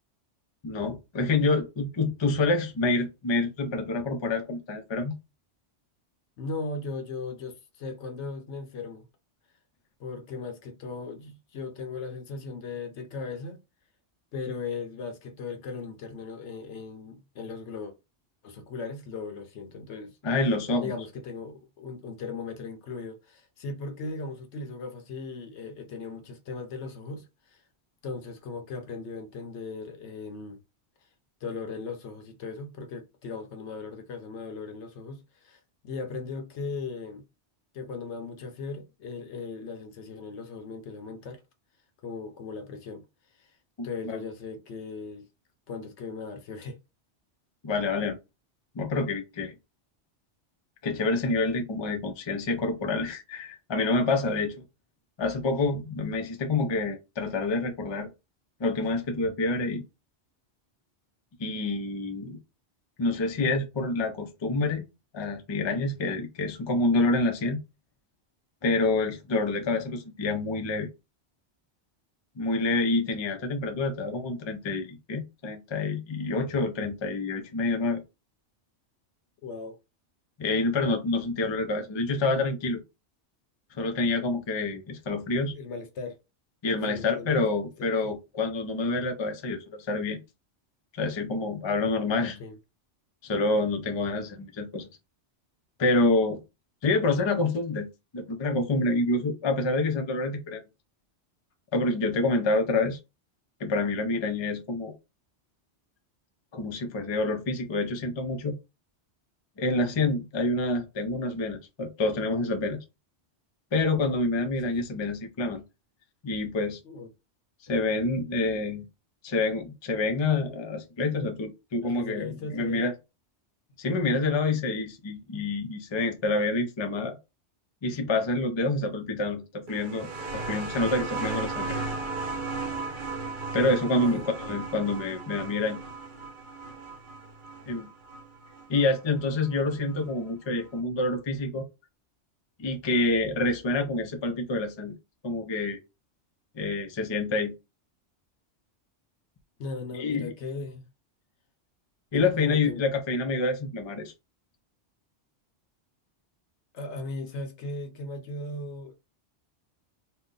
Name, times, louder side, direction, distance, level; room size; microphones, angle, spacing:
voice 1, 0.6-5.2 20.2-20.9 43.8-43.9 47.6-48.2 48.7-49.5 50.8-54.6 55.2-58.1 58.6-59.8 61.4-62.4 63.0-64.8 65.1-67.6 68.6-70.9 72.4-78.0 80.4-82.8 83.8-85.5 86.6-90.2 91.0-92.4 93.2-94.9 95.8-96.4 96.8-97.9 98.1-100.6 101.7-103.0 103.6-104.9 106.5-108.6 109.6-112.8 113.7-115.6 116.2-116.8 117.6-118.9 119.2-122.9 123.8-127.2 127.8-131.8 133.5-135.8 137.7-137.9 138.7-141.7 142.6-144.9 145.2-145.8 146.6-147.5 150.0-150.3 152.1-154.1, left 2 dB, 35° left, 0.4 m, -27 dB
voice 2, 6.4-9.1 10.0-13.6 14.3-17.9 18.4-20.2 20.8-27.6 28.0-30.6 31.4-37.2 37.7-41.4 42.0-43.0 43.4-43.5 43.8-45.3 45.7-46.8 79.4-79.8 85.5-86.2 86.9-87.5 87.8-88.2 92.2-92.6 114.7-114.8 116.8-117.1 121.8-122.8 133.9-134.3 149.6-150.9 152.2-152.9 156.7-159.0, left 4 dB, 75° left, 1.0 m, -38 dB
sound 1, 129.7-138.9 140.1-140.2, right 3 dB, 50° right, 0.8 m, -35 dB
2.7 x 2.2 x 3.7 m
omnidirectional pair, 1.2 m